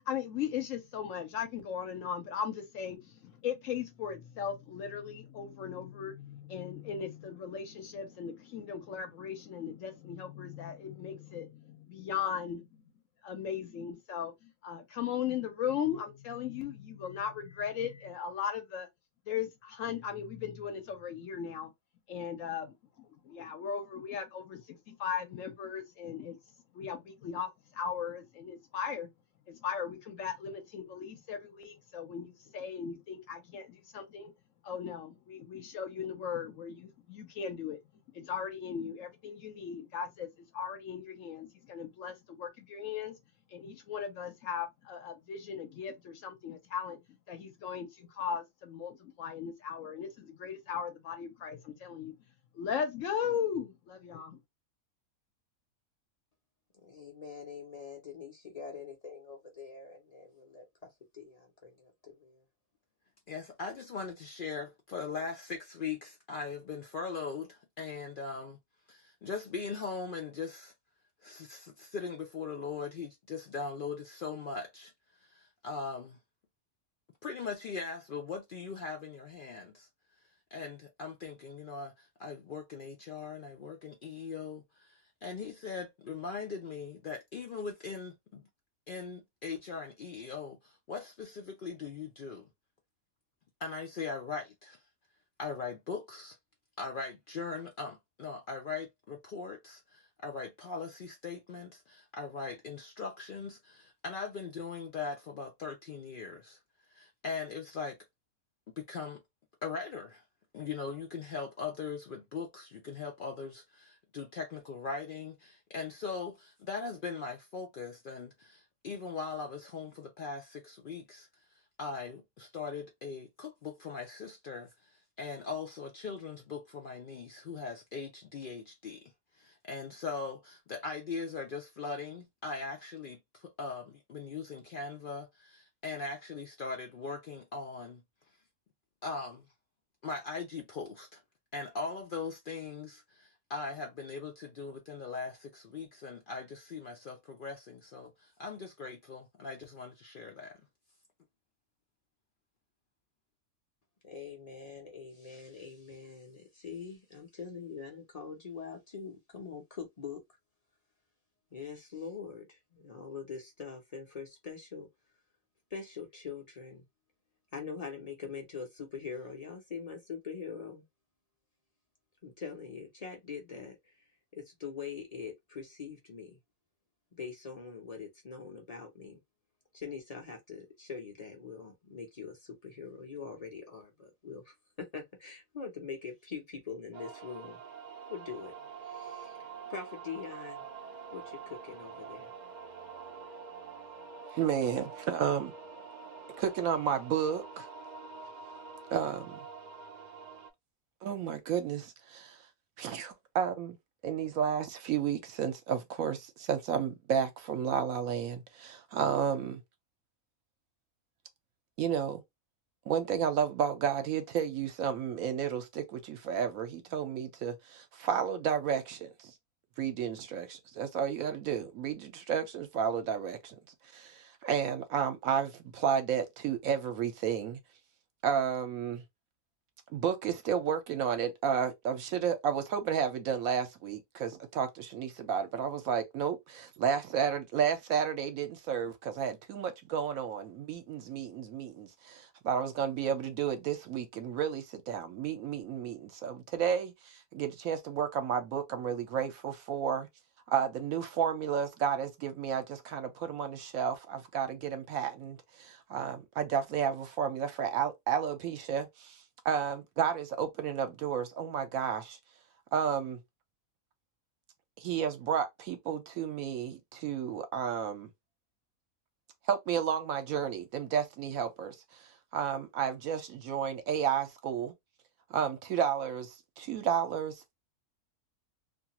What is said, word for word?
I mean, we it's just so much. I can go on and on, but I'm just saying it pays for itself literally over and over. And, and it's the relationships and the kingdom collaboration and the destiny helpers that it makes it beyond amazing. So uh, come on in the room. I'm telling you, you will not regret it. A lot of the, there's, hun- I mean, we've been doing this over a year now. And uh, yeah, we're over, we have over sixty-five members, and it's, we have weekly office hours, and it's fire. It's fire. We combat limiting beliefs every week. So when you say and you think I can't do something, oh no, we, we show you in the word where you, you can do it. It's already in you. Everything you need, God says, it's already in your hands. He's going to bless the work of your hands. And each one of us have a, a vision, a gift, or something, a talent that he's going to cause to multiply in this hour. And this is the greatest hour of the body of Christ. I'm telling you. Let's go. Love y'all. Amen, amen. Denise, you got anything over there? And then we'll let Prophet Dion bring it up the rear. Yes, I just wanted to share, for the last six weeks, I have been furloughed, and um, just being home and just s- sitting before the Lord, he just downloaded so much. Um, pretty much he asked, well, what do you have in your hands? And I'm thinking, you know, I, I work in H R and I work in E E O. And he said, reminded me that even within in H R and E E O, what specifically do you do? And I say, I write. I write books. I write journal. Um, no, I write reports. I write policy statements. I write instructions. And I've been doing that for about thirteen years. And it's like become a writer. You know, you can help others with books. You can help others do technical writing. And so that has been my focus. And even while I was home for the past six weeks, I started a cookbook for my sister and also a children's book for my niece who has H D H D. And so the ideas are just flooding. I actually pu- um, been using Canva and actually started working on um, my I G post. And all of those things I have been able to do within the last six weeks. And I just see myself progressing. So I'm just grateful. And I just wanted to share that. Amen, amen, amen. See, I'm telling you, I done called you out too. Come on, cookbook. Yes, Lord. All of this stuff. And for special, special children, I know how to make them into a superhero. Y'all see my superhero? I'm telling you, chat did that. It's the way it perceived me based on what it's known about me. Shanice, I'll have to show you that. We'll make you a superhero. You already are, but we'll, we'll have to make a few people in this room. We'll do it. Prophet Dion, what you cooking over Man, um, cooking on my book. Um, oh my goodness. Phew. Um, in these last few weeks, since of course, since I'm back from La La Land, um, you know, one thing I love about God, He'll tell you something and it'll stick with you forever. He told me to follow directions, read the instructions. That's all you got to do. Read the instructions, follow directions, and um, I've applied that to everything. Um, book is still working on it. Uh, I should have. I was hoping to have it done last week because I talked to Shanice about it, but I was like, nope. Last Saturday, last Saturday didn't serve because I had too much going on. Meetings, meetings, meetings. I thought I was going to be able to do it this week and really sit down, meeting, meeting, meeting. So today, I get a chance to work on my book. I'm really grateful for. Uh, the new formulas God has given me, I just kind of put them on the shelf. I've got to get them patented. Um, I definitely have a formula for al- alopecia. Um, God is opening up doors. Oh my gosh. Um, he has brought people to me to um, help me along my journey, them destiny helpers. Um, I've just joined A I school, um, two dollars, two dollars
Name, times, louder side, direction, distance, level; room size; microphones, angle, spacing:
voice 1, 0.1-12.7 13.2-18.9 19.3-21.7 22.1-26.4 26.7-29.1 29.5-34.3 34.6-37.8 38.1-40.3 40.5-43.2 43.5-47.0 47.3-52.2 52.5-54.4, left 8 dB, 65° left, 1.0 m, -37 dB
voice 2, 56.8-62.4 154.0-160.2 161.5-164.9 165.7-166.8 167.5-170.8 172.2-173.9 174.3-176.4 177.1-179.2 179.7-187.6 188.1-188.5 188.8-190.7 191.1-192.3, left 6 dB, 40° left, 0.6 m, -43 dB
voice 3, 63.3-68.6 68.9-70.7 71.2-74.9 75.2-76.2 77.2-79.9 80.5-88.5 88.9-92.5 93.6-94.8 95.4-96.4 96.8-106.6 106.9-108.0 108.8-109.2 109.6-110.2 110.5-121.3 121.8-129.1 129.4-138.0 139.0-139.5 140.0-141.2 141.5-150.6, left 5 dB, 90° left, 0.4 m, -40 dB
sound 1, 186.9-200.5, right 6 dB, 55° right, 0.5 m, -46 dB
voice 4, 194.3-195.5 196.4-197.7 198.9-199.4 201.0-202.4 202.8-203.8 204.0-209.6 211.8-212.2 212.9-219.3 219.8-223.6 223.9-227.6 228.2-229.0 229.9-250.1 250.5-259.2 259.4-262.2 262.7-263.2 264.8-268.1 269.5-272.0 272.3-274.7 275.3-277.6, right 8 dB, 75° right, 1.0 m, -32 dB
2.5 x 2.3 x 2.9 m
omnidirectional pair, 1.5 m